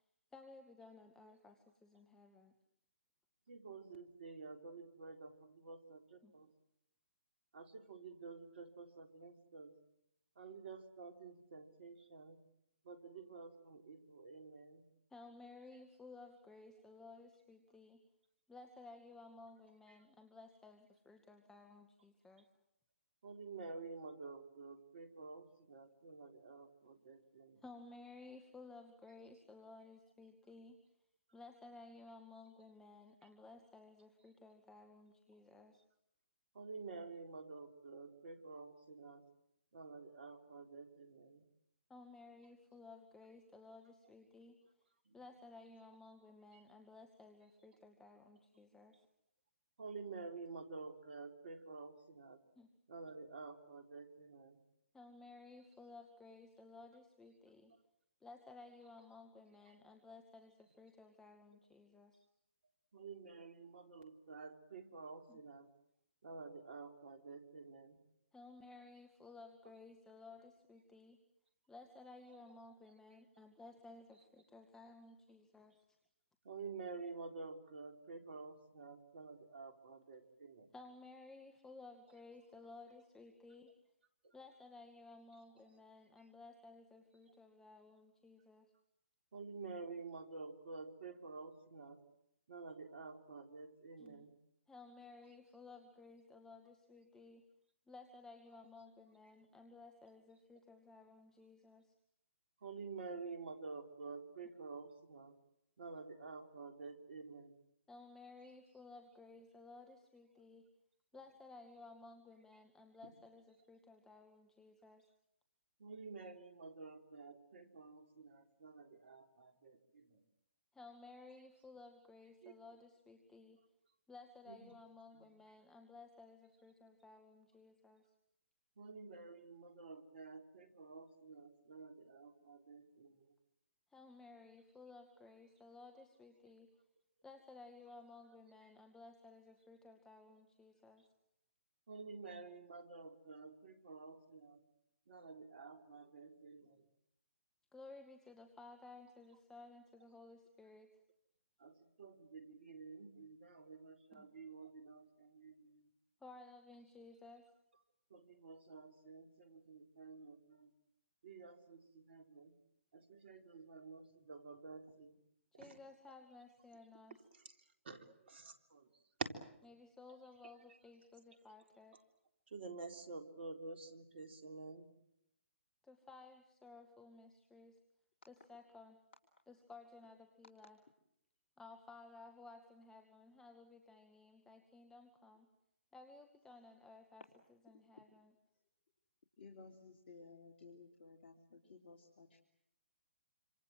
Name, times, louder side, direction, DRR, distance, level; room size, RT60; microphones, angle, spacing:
voice 1, 0.3-2.5 6.2-6.3 15.1-18.0 18.5-22.5 27.6-30.8 31.3-35.8 41.9-44.6 45.1-49.1 52.6-52.7 54.9-57.7 58.2-62.2 65.3-65.4 68.3-71.2 71.7-76.0 80.7-83.7 84.3-88.7 94.0-94.3 94.7-97.4 97.9-101.9 107.9-110.7 111.1-115.1 120.7-123.6 124.1-128.1 133.9-136.7 137.2-141.0 147.7-150.9 154.1-154.3 156.2-157.5 165.5-167.2 169.7-172.0 175.8-177.8 178.3-179.0 179.5-180.8 181.6-185.5 185.9-187.2 187.7-188.3, left 3 dB, 10° left, 5 dB, 2.0 m, -57 dB
voice 2, 3.5-6.5 7.5-9.8 10.4-12.4 12.8-14.8 23.2-27.6 36.5-39.2 39.7-41.4 45.1-45.2 46.5-46.6 49.8-52.4 52.9-54.6 62.9-65.7 66.2-68.0 76.4-80.7 84.2-84.3 89.3-92.0 92.5-94.3 102.6-105.4 105.8-107.6 115.8-120.2 122.4-122.5 124.5-124.6 125.2-125.3 128.8-133.3 141.9-144.6 145.1-146.9 151.6-155.8 158.1-160.7 161.2-162.5 162.9-165.1 165.5-165.8 167.3-167.5 167.8-168.9 169.2-169.4 172.5-174.9, right 4 dB, 60° right, 6 dB, 3.6 m, -50 dB
voice 3, 189.4-192.4, left 4 dB, 60° left, 2 dB, 3.1 m, -57 dB
27.0 x 26.5 x 7.7 m, 0.78 s
figure-of-eight pair, 135°, 7 cm